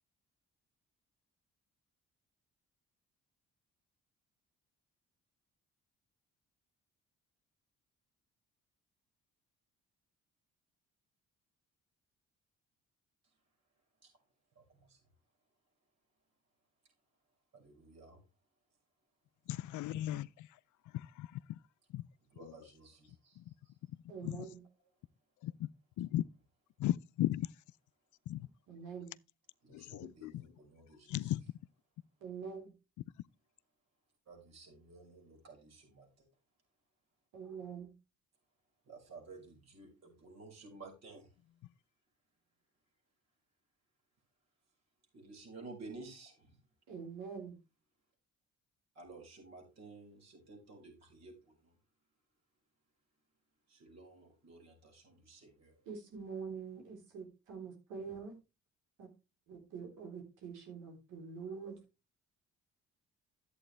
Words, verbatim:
Alléluia. Amen. Gloire à Jésus. Amen. Amen. Nous sommes bénis au nom de Jésus. Amen. La du Seigneur nous localise ce matin. Amen. La faveur de Dieu est pour nous ce matin. Que le Seigneur nous bénisse. Amen. Alors ce matin, c'est un temps de prière pour nous, selon l'orientation du Seigneur. This morning is a time of prayer with the orientation of the Lord.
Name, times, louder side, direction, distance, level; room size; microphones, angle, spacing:
voice 1, 14.6-15.0 17.5-18.2 22.3-23.4 29.6-31.3 34.3-36.2 38.9-41.3 45.1-46.5 49.0-51.8 53.7-55.8, right 3 dB, 60° right, 5.8 m, -54 dB
voice 2, 19.5-20.3 20.9-21.4 21.9-22.0 22.4-22.5 24.2-24.4 25.4-25.7 26.0-26.2 26.8-27.5 28.3-28.4 29.7-30.3 31.1-31.4, left 14 dB, 75° left, 0.5 m, -35 dB
voice 3, 24.1-24.6 28.7-29.1 32.2-32.7 37.3-37.9 46.9-47.6 55.9-58.3 59.0-59.1 59.5-61.8, right 6 dB, 90° right, 3.8 m, -45 dB
11.0 x 8.2 x 3.3 m
cardioid pair, 90°, 30 cm